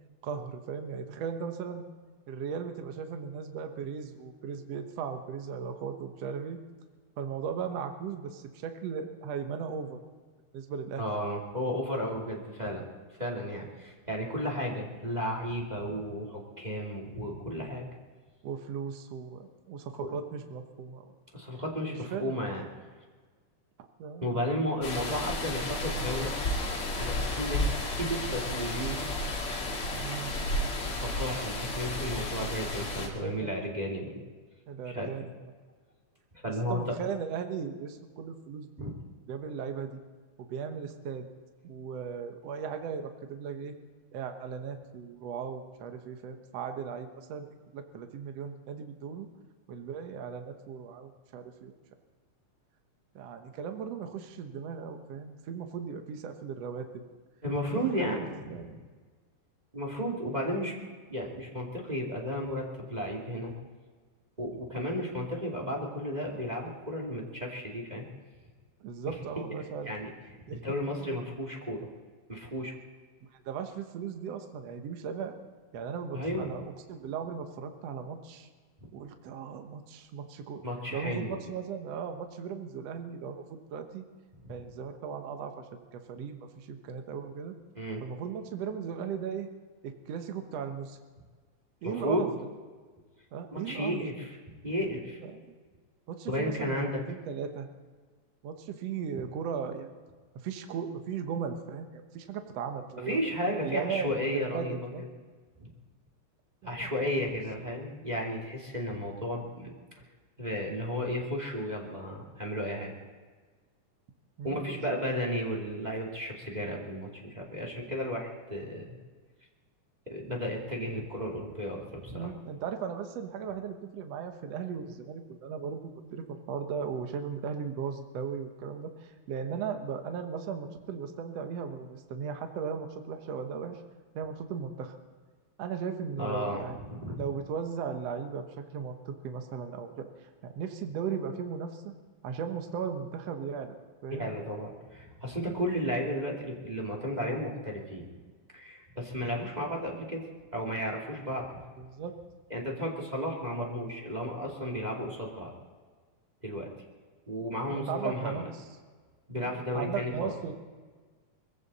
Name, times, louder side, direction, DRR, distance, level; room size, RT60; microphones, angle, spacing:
voice 1, 0.2-1.9 2.3-6.6 7.2-10.0 10.5-11.0 18.4-21.2 21.9-22.5 24.0-24.4 29.9-30.3 33.0-33.5 34.7-35.3 36.7-39.0 39.3-40.0 40.4-41.3 41.6-43.8 44.1-47.5 47.7-49.3 49.7-51.7 53.2-57.0 57.7-58.1 58.4-58.8 68.8-69.9 70.5-71.2 73.5-75.4 75.7-78.5 78.9-80.6 80.9-84.0 84.5-87.6 88.0-89.5 89.8-91.0 91.8-92.3 93.3-94.0 95.2-95.6 96.1-96.8 97.1-97.7 98.4-99.9 100.4-103.2 103.6-105.0 106.6-106.9 114.4-115.0 122.1-133.8 134.1-135.0 135.6-136.8 137.2-141.9 142.2-143.8 144.0-144.3 151.8-152.1 153.5-153.7 157.4-158.5 159.4-160.5, right 7 dB, 60° right, 6 dB, 2.1 m, -37 dB
voice 2, 11.0-12.8 13.2-17.8 20.0-20.2 21.3-22.6 24.2-26.3 27.0-29.5 30.8-34.2 34.8-35.1 36.4-36.9 38.8-38.9 57.4-58.8 59.7-60.7 61.1-63.5 64.4-68.1 69.9-70.1 70.5-71.8 72.3-72.7 76.1-76.5 80.6-81.4 84.4-84.6 87.8-88.0 91.8-92.3 93.5-94.3 94.6-95.2 96.3-97.0 103.1-104.9 105.6-105.7 106.6-109.7 110.4-112.9 114.4-119.0 120.1-122.3 136.2-137.3 144.2-148.0 148.5-150.2 150.5-151.6 152.5-155.5 156.4-156.7 157.3-158.4 159.3-160.3, equal, 15° right, -1 dB, 2.2 m, -33 dB
sound 1, 24.8-33.1, left 1 dB, 50° left, 3.1 m, -32 dB
21.5 x 16.0 x 4.2 m, 1.5 s
omnidirectional pair, 3.5 m